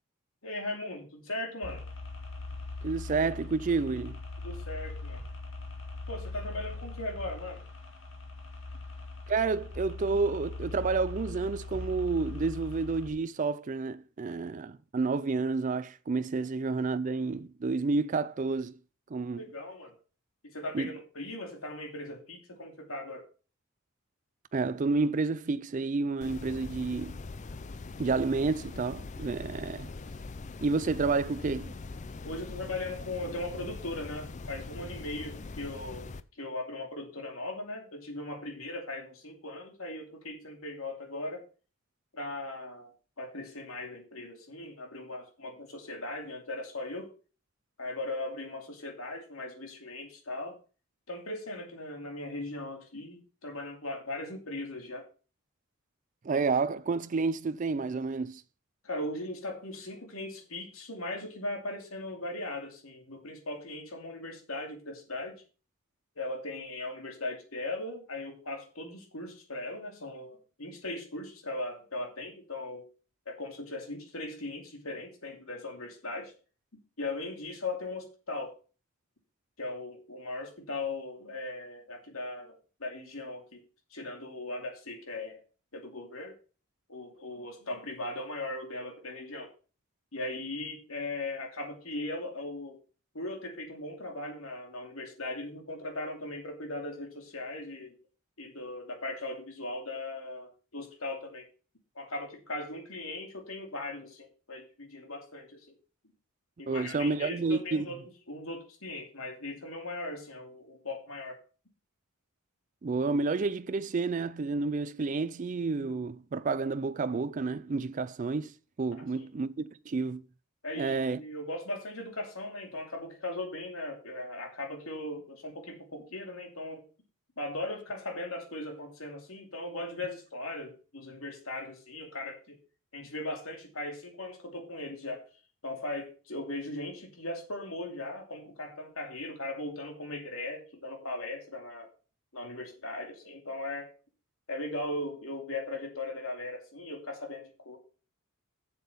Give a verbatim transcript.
E aí, Raimundo, tudo certo, mano? Tudo certo, e contigo, William? Tudo certo, mano. Pô, você tá trabalhando com o que agora, mano? Cara, eu, eu tô, eu trabalho há alguns anos como desenvolvedor de software, né? É, há nove anos, eu acho. Comecei essa jornada em dois mil e quatorze. Como, Legal, mano. E você tá e, pegando freela, você tá numa empresa fixa, como você tá agora? é, eu tô numa empresa fixa aí, uma empresa de, de alimentos e tal. É, e você trabalha com o quê? Hoje eu tô trabalhando com, eu tenho uma produtora, né? Faz um ano e meio que eu, que eu abri uma produtora nova, né? Eu tive uma primeira faz uns cinco anos, aí eu troquei de C N P J agora pra, pra crescer mais a empresa, assim, abrir uma, uma, uma sociedade, antes era só eu. Aí agora eu abri uma sociedade com mais investimentos e tal. Estamos crescendo aqui na, na minha região aqui, trabalhando com va- várias empresas já. Legal. Quantos clientes tu tem, mais ou menos? Cara, hoje a gente está com cinco clientes fixos, mais o que vai aparecendo variado, assim. Meu principal cliente é uma universidade aqui da cidade. Ela tem a universidade dela, aí eu passo todos os cursos para ela, né? São vinte e três cursos que ela, que ela tem, então é como se eu tivesse vinte e três clientes diferentes dentro dessa universidade. E além disso, ela tem um hospital, que é o, o maior hospital é, aqui da, da região, aqui, tirando o H C, que é, que é do governo. O, o hospital privado é o maior dela aqui da região. E aí é, acaba que ela, o, por eu ter feito um bom trabalho na, na universidade, eles me contrataram também para cuidar das redes sociais e, e do, da parte audiovisual da, do hospital também. Então acaba que por causa de um cliente eu tenho vários, assim, vai dividindo bastante, assim. E Pô, esse é o paralelo melhor disso, eu tenho os jeito. outros, os outros clientes, mas esse é o meu maior, assim, é o, o foco maior. Boa, é o melhor jeito de crescer, né? Atendendo bem os clientes e o, propaganda boca a boca, né? Indicações. Pô, muito, Assim, muito efetivo. é, É, e eu gosto bastante de educação, né? Então acabou que casou bem, né? É, acaba que eu, eu sou um pouquinho fofoqueiro, né? Então eu adoro ficar sabendo das coisas acontecendo assim. Então eu gosto de ver as histórias dos universitários, assim. O cara que a gente vê bastante, faz cinco anos que eu tô com eles já. Então faz, eu vejo gente que já se formou já, como que o cara tá na carreira, o cara voltando como egresso, dando palestra na, na universidade, assim. Então é, é legal eu, eu ver a trajetória da galera, assim, e eu ficar sabendo de cor.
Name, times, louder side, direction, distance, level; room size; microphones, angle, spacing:
voice 1, 0.4-1.8 4.4-5.2 6.1-7.6 19.4-20.0 20.4-23.3 32.2-36.1 36.4-41.4 42.1-42.9 43.2-47.1 47.8-50.6 51.1-55.1 58.8-65.4 66.2-72.9 73.3-76.3 77.0-78.5 79.6-83.6 83.9-85.4 85.7-86.4 86.9-89.5 90.1-92.8 93.1-97.9 98.4-101.5 101.9-105.8 106.6-108.0 108.3-111.4 119.2-119.3 120.6-126.9 127.4-132.6 132.9-135.2 135.6-141.9 142.3-143.9 144.5-147.8, left 2 dB, 75° left, 2.7 m, -38 dB
sound 1, 1.6-13.1, left 3 dB, 60° left, 2.5 m, -41 dB
voice 2, 2.8-4.2 9.3-18.7 19.1-19.4 20.7-20.9 24.5-27.2 28.0-29.9 30.6-31.7 56.2-58.4 106.7-107.9 112.8-118.5 118.8-120.2 120.8-121.2, right 4 dB, 35° right, 0.4 m, -30 dB
sound 2, 26.2-36.2, left 3 dB, 35° left, 0.4 m, -42 dB
7.6 x 7.3 x 5.7 m
head